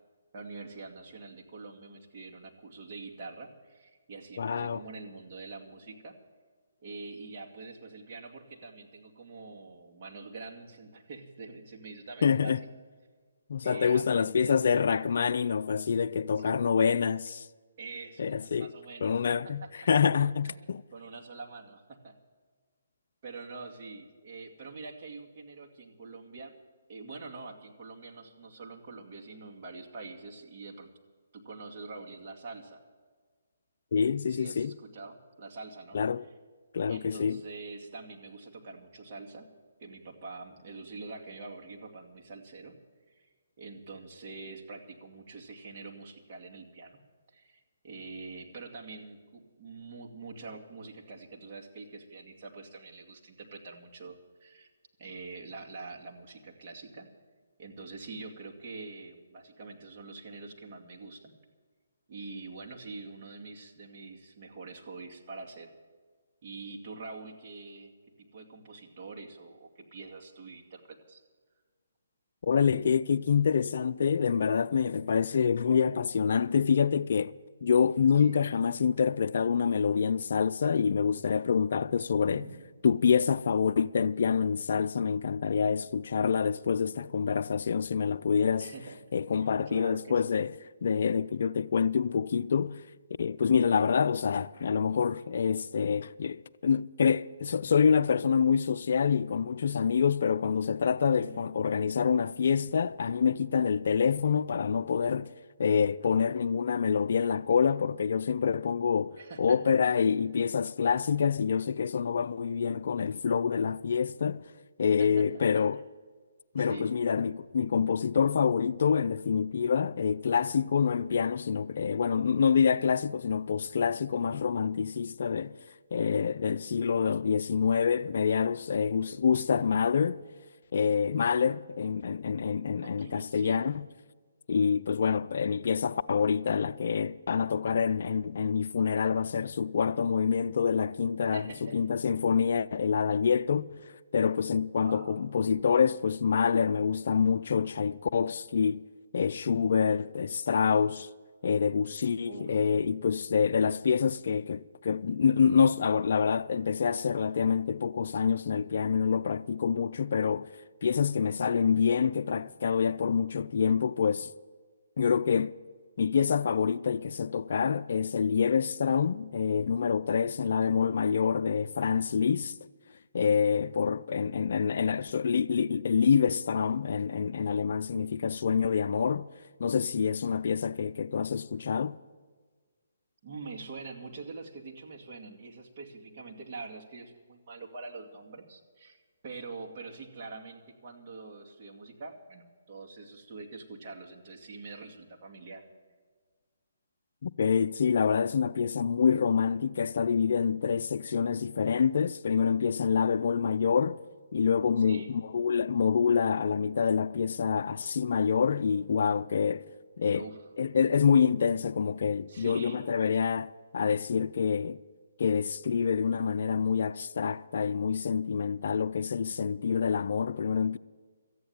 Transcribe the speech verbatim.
la Universidad Nacional de Colombia me inscribieron a cursos de guitarra y así empecé como Wow. en el mundo de la música. Eh, y ya pues después el piano porque también tengo como manos grandes, entonces se se me hizo también fácil. O sea, ¿te Eh, gustan las piezas de Rachmaninoff, así de que tocar novenas, eh, Eso, más o así, con menos, una... con una sola mano. Pero no, sí. Eh, pero mira que hay un género aquí en Colombia, eh, bueno, no, aquí en Colombia, no, no solo en Colombia, sino en varios países, y de pronto tú conoces, Raúl, y es la salsa. Sí, sí, sí, ¿Sí has sí, escuchado? La salsa, ¿no? claro, claro que sí. Entonces también me gusta tocar mucho salsa, que mi papá, eso sí lo saqué de mi papá porque mi papá es muy salsero, entonces practico mucho ese género musical en el piano. Eh, pero también mu- mucha música clásica, tú sabes que el que es pianista pues también le gusta interpretar mucho eh, la, la- la música clásica. Entonces sí, yo creo que básicamente esos son los géneros que más me gustan. Y bueno, sí, uno de mis, de mis mejores hobbies para hacer. ¿Y tú, Raúl, qué, qué tipo de compositores o, o qué piezas tú interpretas? Órale, qué, qué, qué interesante, de en verdad me, me parece muy apasionante. Fíjate que yo nunca jamás he interpretado una melodía en salsa y me gustaría preguntarte sobre tu pieza favorita en piano en salsa. Me encantaría escucharla después de esta conversación, si me la pudieras eh, compartir Claro que después sí. de, de- de que yo te cuente un poquito. Eh, pues mira, la verdad, o sea, a lo mejor este, yo- cre- so- soy una persona muy social y con muchos amigos, pero cuando se trata de o- organizar una fiesta, a mí me quitan el teléfono para no poder eh, poner ninguna melodía en la cola, porque yo siempre pongo ópera y, y piezas clásicas y yo sé que eso no va muy bien con el flow de la fiesta, eh, pero... Pero pues Sí, mira, mi, mi compositor favorito, en definitiva, eh, clásico, no en piano, sino, eh, bueno, no no diría clásico, sino posclásico, más romanticista de, eh, del siglo diecinueve, mediados, eh, Gus- Gustav Mahler, eh, Mahler en, en, en, en, en ok, en castellano. sí. Y pues bueno, eh, mi pieza favorita, la que van a tocar en, en, en mi funeral, va a ser su cuarto movimiento de la quinta, su quinta sinfonía, el Adagietto. Pero pues en cuanto a Wow. compositores, pues Mahler, me gusta mucho Tchaikovsky, eh, Schubert, eh, Strauss, eh, Debussy, Uf, eh, y pues de, de las piezas que, que, que n- no, la verdad empecé hace relativamente pocos años en el piano y no lo practico mucho, pero piezas que me salen bien, que he practicado ya por mucho tiempo, pues yo creo que mi pieza favorita y que sé tocar es el Liebestraum, eh, número tres en la bemol mayor de Franz Liszt. Eh, por, en, en, en, en- so- li- li- Liebestraum en, en, en alemán significa sueño de amor. No sé si es una pieza que, que tú has escuchado. me suenan, muchas de las que has dicho me suenan. Esa específicamente, la verdad es que yo soy muy malo para los nombres, pero, pero sí, claramente cuando estudié música, bueno, todos esos tuve que escucharlos, entonces sí me resulta familiar. Ok, sí, la verdad es una pieza muy romántica, está dividida en tres secciones diferentes. Primero empieza en la bemol mayor y luego mo- Sí, modula, modula a la mitad de la pieza a si mayor y wow, que uf, eh, es, es- es muy intensa, como que yo, yo me sí, atrevería a decir que, que describe de una manera muy abstracta y muy sentimental lo que es el sentir del amor. Primero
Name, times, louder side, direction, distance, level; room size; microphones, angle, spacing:
voice 1, 0.3-6.2 6.8-12.5 13.6-14.7 17.8-19.7 20.5-22.2 23.2-26.5 26.9-30.9 31.3-32.8 34.3-36.0 36.9-39.5 39.8-42.8 43.2-43.3 43.6-47.0 47.3-54.7 55.0-57.1 57.6-61.3 62.1-65.7 66.4-67.9 68.2-71.2 78.2-78.4 82.1-82.7 88.6-89.1 89.7-90.2 101.2-101.5 109.2-109.7 115.0-115.4 115.7-115.8 116.6-116.9 132.8-133.7 141.3-141.9 144.8-145.2 152.3-152.6 154.3-154.4 177.9-178.2 183.2-195.6 204.8-205.1 210.1-210.4 212.3-212.9, right 3 dB, 40° right, 2.2 m, -45 dB
voice 2, 4.4-4.8 12.2-12.6 13.5-17.5 18.2-18.7 19.0-20.8 33.9-34.7 35.9-36.2 36.7-37.4 72.4-77.3 77.6-82.5 82.8-88.7 89.1-90.5 90.8-92.8 93.2-105.3 105.6-114.5 114.8-115.8 116.5-125.6 125.9-130.2 130.7-133.9 134.5-143.8 144.1-148.8 149.1-151.1 151.4-160.5 160.8-164.3 165.0-165.5 166.0-172.5 173.1-179.3 179.6-182.0 197.2-204.0 204.3-209.7 210.0-210.3 210.6-214.8 215.2-220.8, left 6 dB, 60° left, 0.4 m, -26 dB
14.0 x 9.4 x 8.7 m
hypercardioid pair, 155°, 0 cm